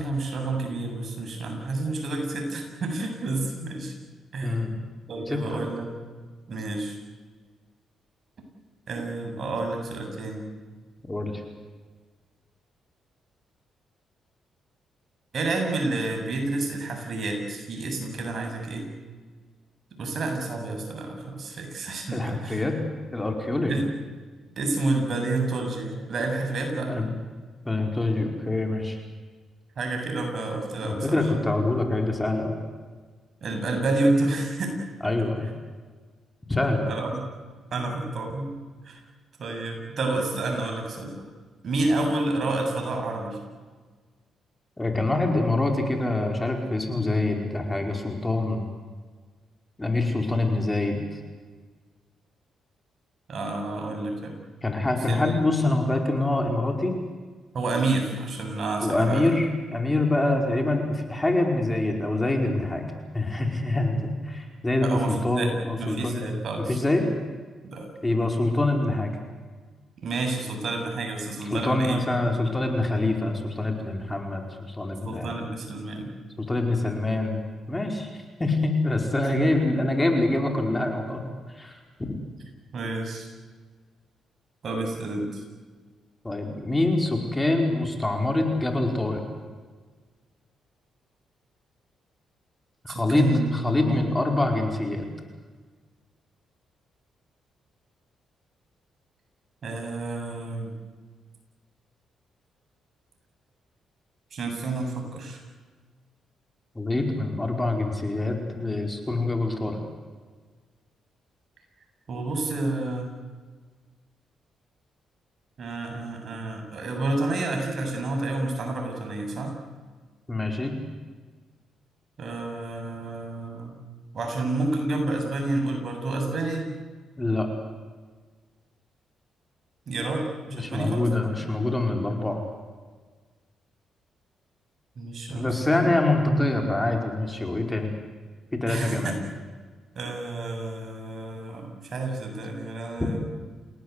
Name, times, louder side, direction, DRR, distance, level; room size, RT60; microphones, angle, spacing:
voice 1, 0.0-3.9 4.3-4.6 5.1-6.0 6.5-7.0 8.9-10.5 15.3-18.9 20.0-22.6 23.7-23.9 24.6-26.9 29.8-31.3 33.4-34.8 36.9-37.2 37.7-38.6 38.8-39.0 39.4-41.2 41.6-43.4 53.3-54.4 55.1-55.4 57.5-59.3 64.8-66.8 67.6-67.9 70.0-72.3 75.0-76.1 79.3-79.4 82.7-83.3 84.6-85.4 92.9-93.5 93.7-94.1 99.6-100.7 104.3-105.4 112.1-113.1 115.6-119.6 122.2-123.8 124.1-126.7 129.9-131.1 135.0-135.9 136.2-136.6 138.7-139.2 139.9-143.2, right 2 dB, 55° right, 3 dB, 7.8 m, -29 dB
voice 2, 4.4-4.7 5.3-5.6 11.0-11.4 22.1-22.8 23.1-23.7 26.9-27.1 27.6-29.0 30.8-32.6 35.0-35.5 36.5-36.9 44.8-48.7 49.8-51.0 54.6-56.9 58.8-62.9 63.1-66.2 66.7-67.0 68.0-69.1 71.5-75.4 76.4-77.4 77.7-78.1 78.4-81.2 81.5-82.2 86.2-89.2 92.8-95.1 106.7-109.8 120.3-120.8 127.2-127.5 130.5-132.4 135.3-137.9 138.6-139.2 143.0-143.1, left 2 dB, 15° left, 3 dB, 5.0 m, -25 dB
29.5 x 18.0 x 8.3 m, 1.4 s
cardioid pair, 80°, 0 cm